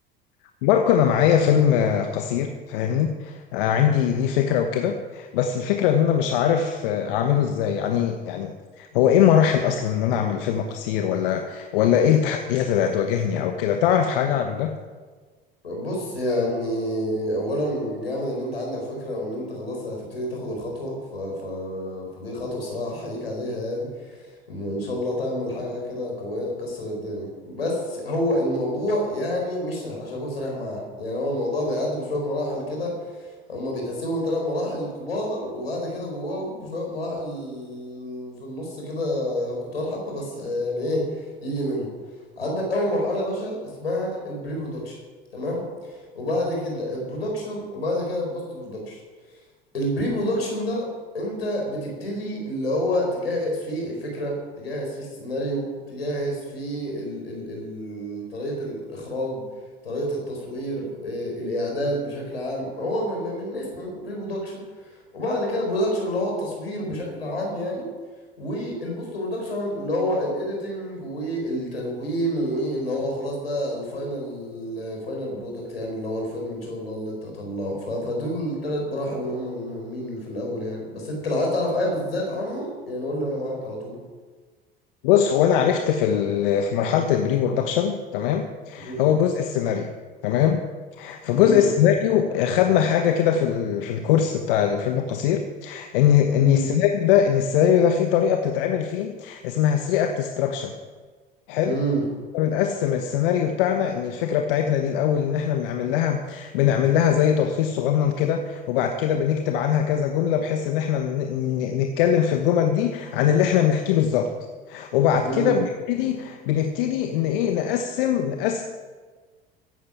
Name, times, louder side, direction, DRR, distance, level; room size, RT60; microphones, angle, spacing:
voice 1, 0.6-14.7 85.0-89.9 90.2-90.6 91.0-100.7 101.5-101.8 102.3-114.3 114.7-118.6, left 9 dB, 65° left, 6 dB, 1.1 m, -22 dB
voice 2, 15.6-41.9 42.4-45.0 45.3-49.0 49.7-59.5 59.8-67.9 68.4-84.0 88.8-89.1 91.4-91.7 96.4-96.7 101.6-102.0 115.2-115.6, equal, 90° left, 0 dB, 4.4 m, -28 dB
14.5 x 11.0 x 6.0 m, 1.4 s
figure-of-eight pair, 70°, 29 cm